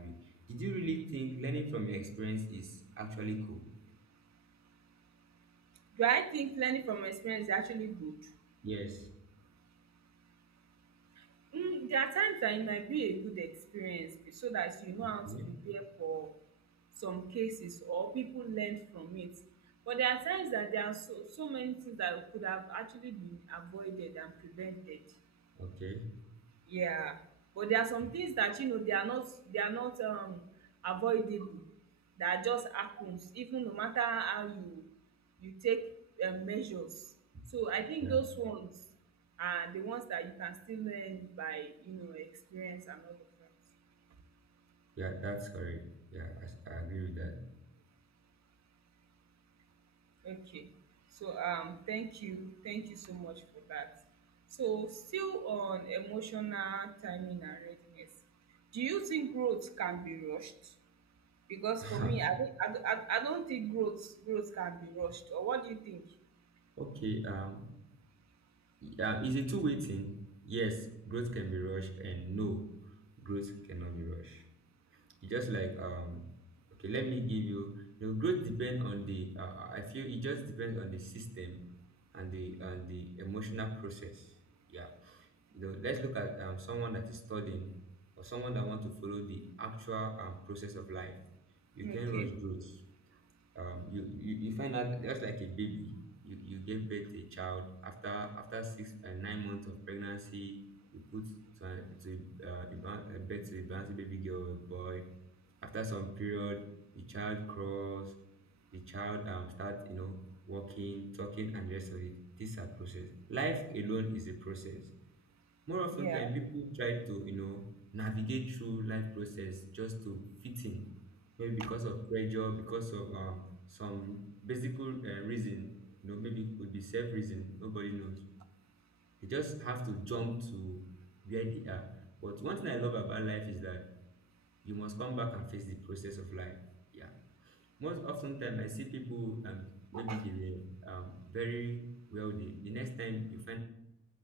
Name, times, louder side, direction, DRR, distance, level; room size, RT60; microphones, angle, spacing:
voice 1, 0.0-3.7 8.6-9.1 15.3-15.5 25.5-26.1 38.0-38.2 45.0-47.4 61.8-62.2 66.8-67.7 68.8-70.2 70.4-72.6 73.2-74.4 74.9-76.3 76.8-81.6 82.1-84.3 84.7-87.7 88.2-91.1 91.8-92.8 93.5-100.6 100.9-101.3 101.6-105.0 105.6-106.7 106.9-108.1 108.7-110.2 110.5-114.9 115.7-117.7 117.9-120.8 121.4-125.7 126.0-128.2 129.2-130.8 131.2-131.9 132.2-133.9 134.6-136.6 136.9-137.1 137.4-143.6, right 2 dB, 45° right, 1 dB, 4.4 m, -39 dB
voice 2, 6.0-8.1 11.5-14.1 14.4-16.3 17.0-19.3 19.9-25.0 26.7-27.2 27.6-30.4 30.8-31.6 32.2-34.8 35.4-35.8 36.2-36.9 37.5-38.7 39.4-43.2 50.2-50.7 51.2-53.4 53.7-53.9 54.6-58.0 58.7-60.5 61.5-66.0 91.8-92.3 115.9-116.3 121.6-121.7 139.9-140.2, right 8 dB, 60° right, 9 dB, 1.7 m, -36 dB
17.5 x 7.0 x 7.4 m, 0.82 s
cardioid pair, 90°, 30 cm